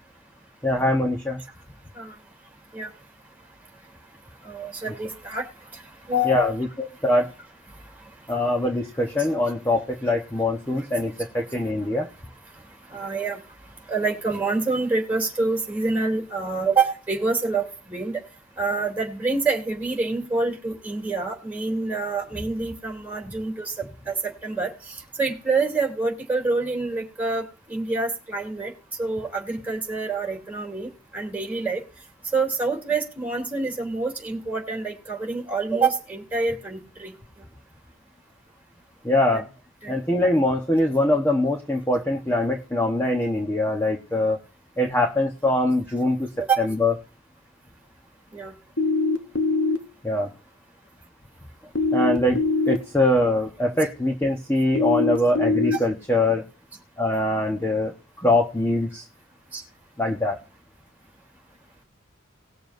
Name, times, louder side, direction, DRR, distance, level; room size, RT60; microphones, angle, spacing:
voice 1, 0.6-1.4 6.3-7.3 8.3-12.1 39.0-39.5 39.9-44.4 44.8-46.3 46.6-46.9 50.0-50.3 51.9-56.4 57.0-57.9 58.2-59.1 60.0-60.4, left 1 dB, 15° left, 0 dB, 1.0 m, -23 dB
voice 2, 4.4-6.8 7.1-7.2 7.8-8.1 9.2-9.3 10.0-10.1 10.7-11.6 12.9-18.2 18.6-28.7 29.0-31.8 32.3-37.1 39.3-39.4 39.8-39.9 46.5-46.7 48.3-48.5 55.6-55.8 59.5-59.6, right 3 dB, 10° right, 0 dB, 3.2 m, -27 dB
sound 1, 48.8-49.8 51.7-52.8 54.7-55.8, left 3 dB, 65° left, 1.0 m, -22 dB
20.0 x 7.0 x 2.6 m, 0.39 s
head